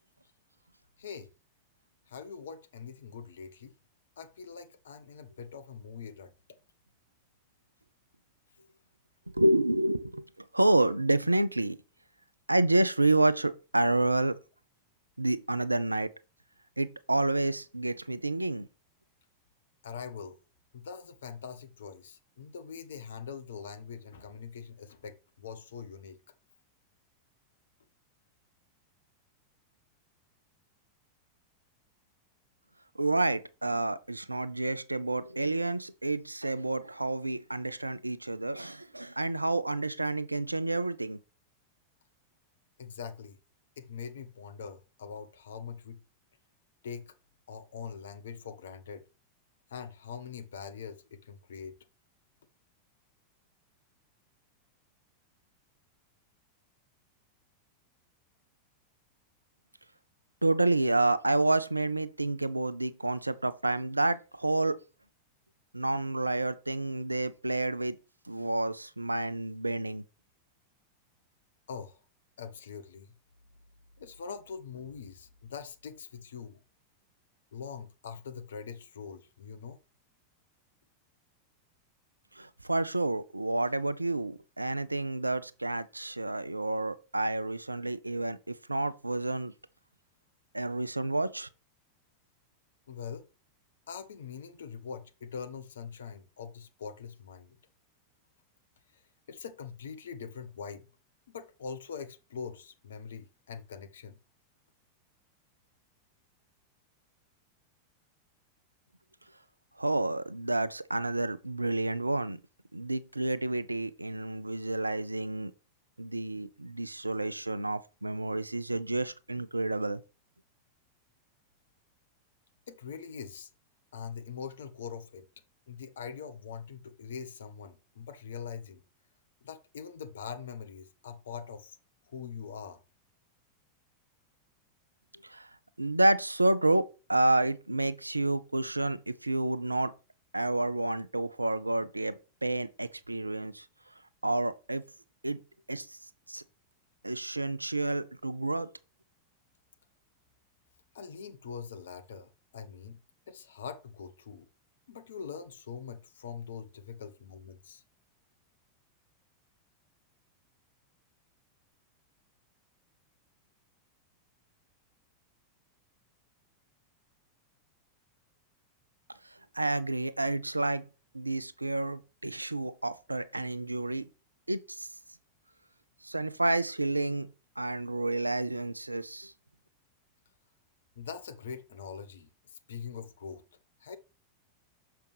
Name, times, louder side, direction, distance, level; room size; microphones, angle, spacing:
voice 1, 1.0-1.3 2.1-3.7 4.2-6.3 19.8-20.4 20.7-26.2 42.8-43.4 43.8-46.0 46.8-47.1 47.5-49.1 49.7-51.7 71.7-72.0 72.4-73.1 74.0-76.6 77.5-79.8 92.9-93.3 93.9-97.6 98.9-99.0 99.3-100.9 101.3-104.2 122.7-123.5 123.9-125.2 125.7-128.8 129.4-131.8 132.1-132.8 150.9-153.0 153.3-154.5 154.9-157.8 180.9-183.4 183.8-184.0, left 6 dB, 65° left, 1.0 m, -43 dB
voice 2, 9.3-10.3 10.5-11.8 12.5-14.4 15.2-16.1 16.8-18.7 33.0-41.2 60.4-64.8 65.7-68.0 68.3-70.0 82.4-89.5 90.5-91.5 109.8-112.4 112.7-115.5 116.0-120.0 135.2-135.5 135.8-139.9 140.3-143.7 144.2-144.8 145.2-145.4 145.7-146.0 146.3-146.4 147.0-148.7 169.5-170.8 171.1-174.1 174.5-174.9 176.0-177.3 177.6-179.3, right 2 dB, 85° right, 0.5 m, -29 dB
6.8 x 5.7 x 3.3 m
figure-of-eight pair, 90°, 0 cm